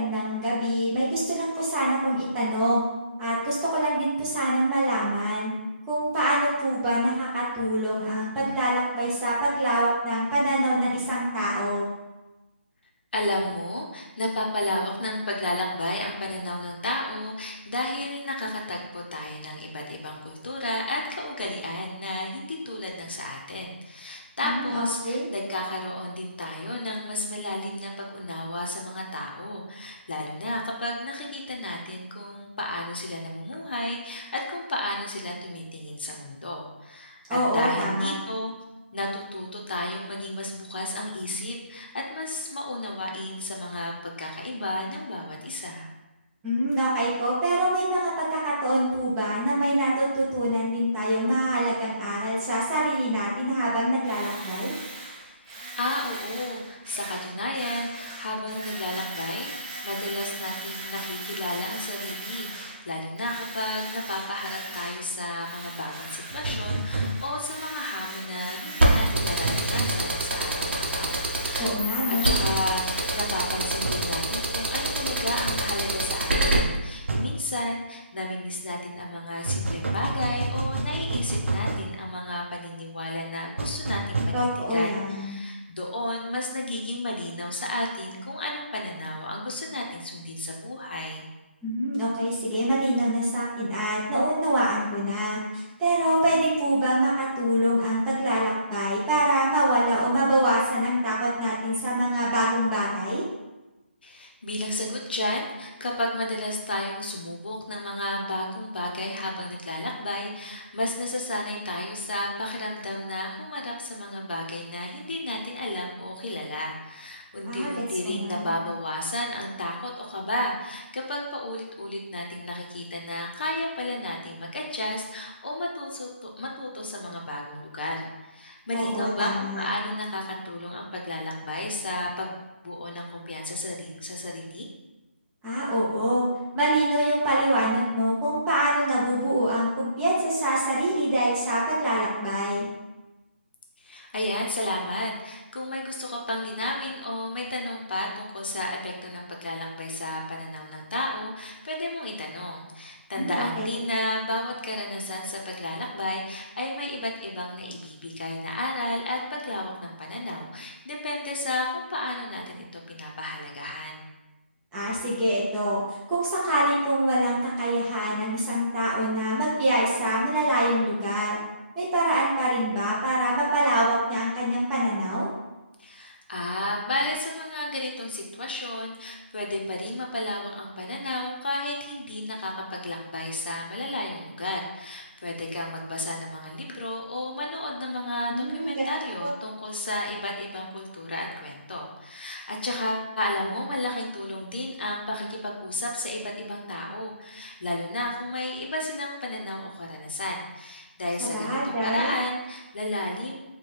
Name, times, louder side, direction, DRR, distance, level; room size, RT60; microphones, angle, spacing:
voice 1, 0.0-2.8 3.2-5.5 5.9-11.9 24.4-25.3 37.3-38.1 46.4-54.7 71.6-72.3 84.3-85.4 91.6-103.2 117.5-118.5 128.7-129.6 135.4-136.3 136.5-142.7 153.2-153.7 164.7-171.4 171.8-175.3 188.3-188.8 189.2-189.3 201.2-202.1, right 1 dB, 10° right, -8 dB, 0.5 m, -25 dB
voice 2, 13.1-38.5 38.9-45.9 55.3-71.7 72.1-91.3 104.0-134.7 143.8-164.1 175.8-203.4, left 1 dB, 55° left, -1 dB, 0.7 m, -32 dB
Tools, 54.0-62.8 63.2-65.1 65.4-73.5, right 2 dB, 30° right, 0.9 m, -40 dB
sound 1, 66.3-67.2 69.1-70.0 72.4-72.6 73.8-74.1 75.5-75.7 77.1-77.4 79.5-81.9 83.6-84.3, right 2 dB, 80° right, 0.6 m, -28 dB
sound 2, 68.8-76.6, right 2 dB, 60° right, 0.9 m, -24 dB
4.4 x 2.3 x 3.2 m, 1.1 s
figure-of-eight pair, 165°, 7 cm